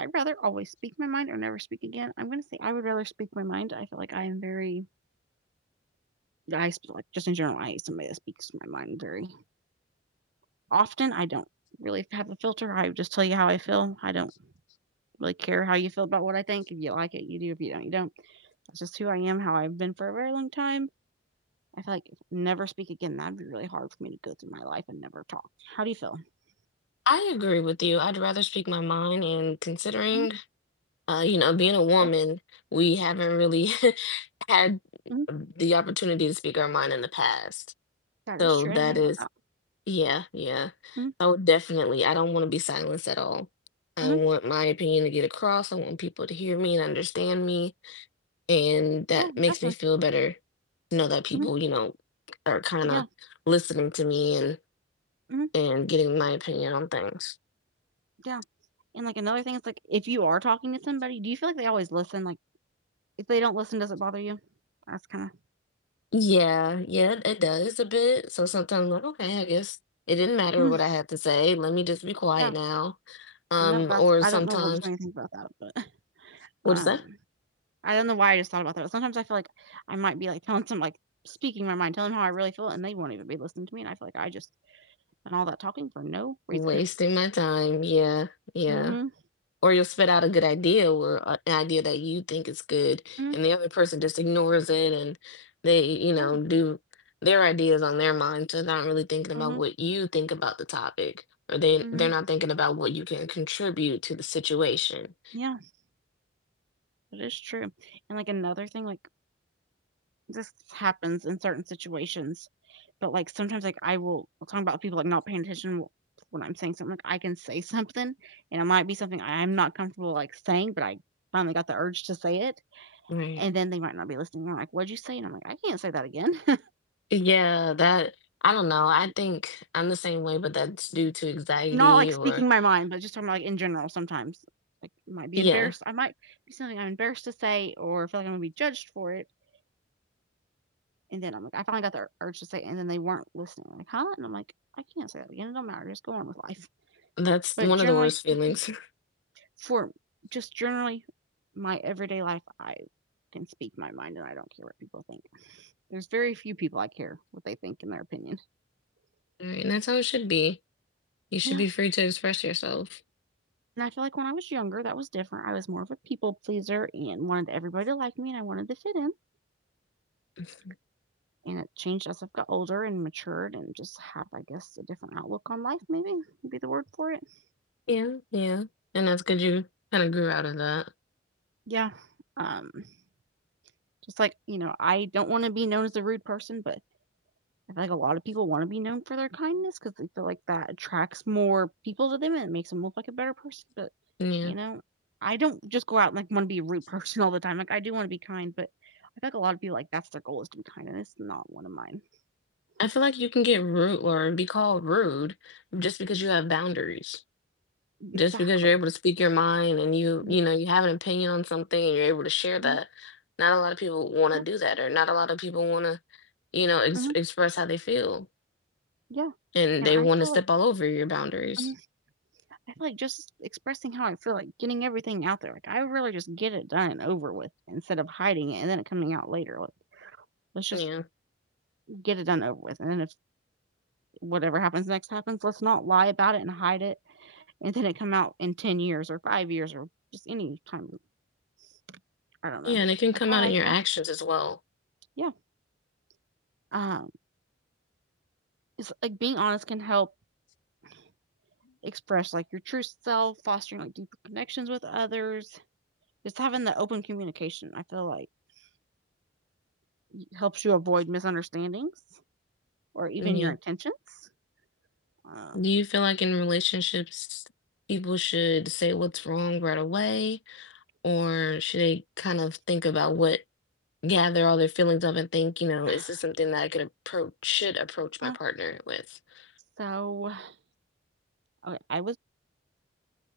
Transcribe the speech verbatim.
I'd rather always speak my mind or never speak again. I'm gonna say I would rather speak my mind. I feel like I am very I sp like, just in general, I hate somebody that speaks my mind very often. I don't really have a filter. I just tell you how I feel. I don't really care how you feel about what I think. If you like it, you do. If you don't, you don't. That's just who I am, how I've been for a very long time. I feel like if never speak again, that'd be really hard for me to go through my life and never talk. How do you feel? I agree with you. I'd rather speak my mind, and Mhm, considering, uh, you know, being a woman, we haven't really had mhm. the opportunity to speak our mind in the past. That is So true. I that never thought is, about yeah, yeah. Mhm, Oh, definitely. I don't want to be silenced at all. I mhm. want my opinion to get across. I want people to hear me and understand me. And Yeah, that makes me exactly. feel better to know that Mhm, people, you know, are kind yeah, of listening to me and mhm, and getting my opinion on things. yeah. And, like, another thing is, like, if you are talking to somebody, do you feel like they always listen? Like, if they don't listen, does it bother you? That's kinda Yeah, yeah, it does a bit. So sometimes I'm like, okay, I guess it didn't matter what I had to say. Let me just be quiet yeah. now. No, Um, that's or I don't know what sometimes, anything about that, but, what is that? um, I don't know why I just thought about that. Sometimes I feel like I might be, like, telling some like, speaking my mind, telling them how I really feel, and they won't even be listening to me, and I feel like I just done all that talking for no reason. Wasting my time. Yeah, yeah. Mhm, Or you'll spit out a good idea or a- an idea that you think is good, mhm, and the other person just ignores it, and they, you yeah, know, do their ideas on their mind. So they're not really thinking about mhm, what you think about the topic, or they they're mhm, not thinking about what you can contribute to the situation. yeah, that is true. And, like, another thing, like, this happens in certain situations, but, like, sometimes, like, I will I'll talk about people, like, not paying attention w when I'm saying something, like, I can say something, and it might be something I'm not comfortable, like, saying, but I finally got the urge to say it, Right. and then they might not be listening. They're like, "What'd you say?" And I'm like, "I can't say that again." Yeah, that I don't know. I think I'm the same way, but that's due to Not, like, anxiety or speaking my mind, but just talking about, like, in general sometimes. Like, might be yeah. embarrassed I might be something I'm embarrassed to say or feel like I'm gonna be judged for it, and then I'm like I finally got the urge to say it, and then they weren't listening. Like, "Huh?" And I'm like, "I can't say that again. It don't matter. Just go on with life." That's But one of the generally worst speaking, feelings. for just generally my everyday life, I can speak my mind, and I don't care what people think. There's very few people I care what they think in their opinion. Right, and that's how it should be. You should Yeah. be free to express yourself. And I feel like when I was younger, that was different. I was more of a people pleaser and wanted everybody to like me, and I wanted to fit in. And it changed as I've got older and matured and just have, I guess, a different outlook on life, maybe would be the word for it. Yeah, yeah. And that's good you kind of grew out of that. Yeah. Um, just like, you know, I don't want to be known as a rude person, but I feel like a lot of people want to be known for their kindness because they feel like that attracts more people to them and it makes them look like a better person. But, Yeah. you know, I don't just go out and like want to be a rude person all the time. Like I do want to be kind, but I feel like a lot of people like that's their goal is to be kind, and it's not one of mine. I feel like you can get rude or be called rude just because you have boundaries. Just because you're Exactly. able to speak your mind and you, Mhm. you know, you have an opinion on something and you're able to share Mhm. that. Not a lot of people want to Yeah. do that, or not a lot of people want to, you know, ex Mhm. express how they feel, Yeah. and And they I want to feel like step all over your boundaries. mhm. I feel like just expressing how I feel, like getting everything out there. Like I would really just get it done and over with instead of hiding it and then it coming out later. Like let's just Yeah. get it done over with. And then if whatever happens next happens, let's not lie about it and hide it and then it come out in ten years or five years or just any time. I don't know. Yeah, and it can That's come how out in I your feel. actions as well. Yeah. Um, it's like being honest can help express like your true self, fostering like deeper connections with others. Just having the open communication, I feel like y- helps you avoid misunderstandings or even your Yeah. intentions. Um, Do you feel like in relationships, people should say what's wrong right away, or should they kind of think about what, gather all their feelings up and think, you know, is this something that I could approach, should approach my uh, partner with? so okay, I was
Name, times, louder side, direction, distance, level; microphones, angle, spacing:
voice 1, 0.0-4.9 6.5-9.4 10.7-11.4 11.8-14.3 15.2-18.1 18.7-20.9 21.8-22.0 22.3-26.2 30.1-30.3 32.0-32.1 35.1-35.3 38.3-39.3 41.0-41.1 44.0-44.2 49.2-49.7 51.3-51.5 52.8-53.1 55.3-55.5 58.2-58.4 58.9-62.4 63.3-64.4 64.9-65.3 70.6-70.8 72.4-72.5 73.6-75.9 76.2-77.0 77.8-80.9 81.2-84.5 85.3-86.9 88.7-89.1 93.2-93.4 96.2-96.4 99.3-99.6 101.8-102.1 105.3-105.7 107.1-109.0 110.3-112.5 112.7-115.9 116.3-121.0 121.3-122.9 123.4-126.6 131.7-134.4 135.1-139.2 141.1-144.4 145.0-146.7 147.6-148.1 148.5-148.6 149.6-149.9 150.3-151.0 151.6-152.8 153.3-155.2 155.5-158.4 161.4-161.7 163.8-169.1 171.4-177.2 181.7-182.1 182.4-182.9 184.2-186.8 187.7-193.9 194.4-194.8 195.2-198.7 199.2-202.0 208.0-208.5 210.2-210.3 212.6-212.8 214.3-214.4 216.9-217.1 219.1-219.3 219.8-220.4 221.6-221.8 222.8-229.7 230.0-230.1 230.5-230.8 231.9-233.1 234.2-239.9 240.3-240.9 242.4-242.8 243.3-243.7 245.2-245.3 246.7-247.1 248.8-250.1 250.9-251.0 251.8-255.6 256.2-258.3 260.1-261.9 262.9-264.0 265.2-265.6 275.9-276.1 278.2-278.4 279.8-280.5 281.6-282.2, right 4 dB, 70° right, 0.8 m, -30 dB
voice 2, 27.1-30.4 31.1-32.4 32.7-34.8 35.3-37.6 38.4-39.2 39.9-43.5 44.0-48.0 48.5-50.4 50.9-51.9 52.5-53.0 53.5-54.6 55.5-57.3 66.1-69.8 70.1-74.9 76.6-77.0 86.5-89.0 89.6-96.8 97.2-101.1 101.5-105.4 123.1-123.4 127.1-128.1 128.4-132.4 135.4-135.7 147.2-148.9 159.4-160.6 161.3-163.0 170.4-170.7 177.9-178.7 178.9-179.7 179.9-180.9 194.2-194.6 202.8-207.2 208.1-213.1 213.4-216.0 216.5-218.3 219.5-221.7 230.7-231.0 242.7-244.6 263.2-263.6 265.5-267.4 267.9-270.7 271.0-273.4 274.0-279.0, left 4 dB, 90° left, 0.7 m, -25 dB
head